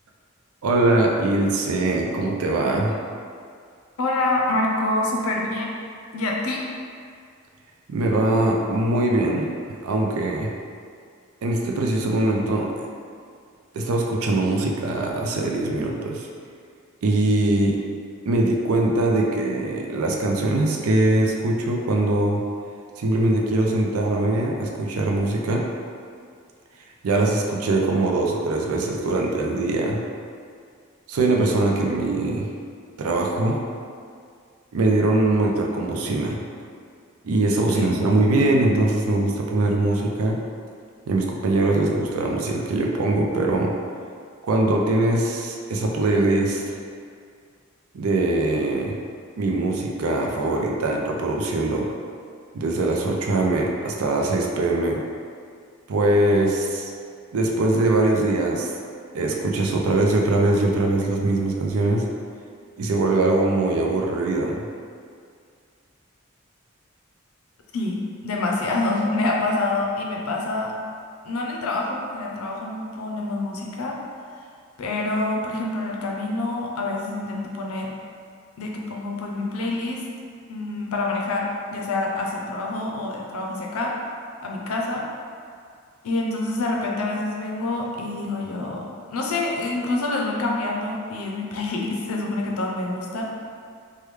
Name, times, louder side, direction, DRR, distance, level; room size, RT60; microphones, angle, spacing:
voice 1, 0.6-3.0 7.9-9.5 9.8-10.5 11.4-12.9 13.7-16.3 17.0-17.8 18.3-22.4 23.0-25.7 27.0-30.0 31.1-32.5 33.0-33.6 34.7-36.4 37.2-40.4 41.1-43.7 44.5-46.8 47.9-48.9 49.4-51.9 52.5-55.0 55.9-56.9 57.3-58.7 59.1-62.1 62.8-64.7, right 2 dB, 85° right, 0 dB, 0.4 m, -22 dB
voice 2, 4.0-5.7 6.1-6.6 37.7-38.0 67.7-68.0 68.2-70.7 71.2-74.0 74.8-77.9 78.6-80.0 80.5-84.0 84.4-85.1 86.0-93.3, left 2 dB, 85° left, -1 dB, 0.5 m, -26 dB
3.3 x 2.2 x 3.1 m, 2.2 s
head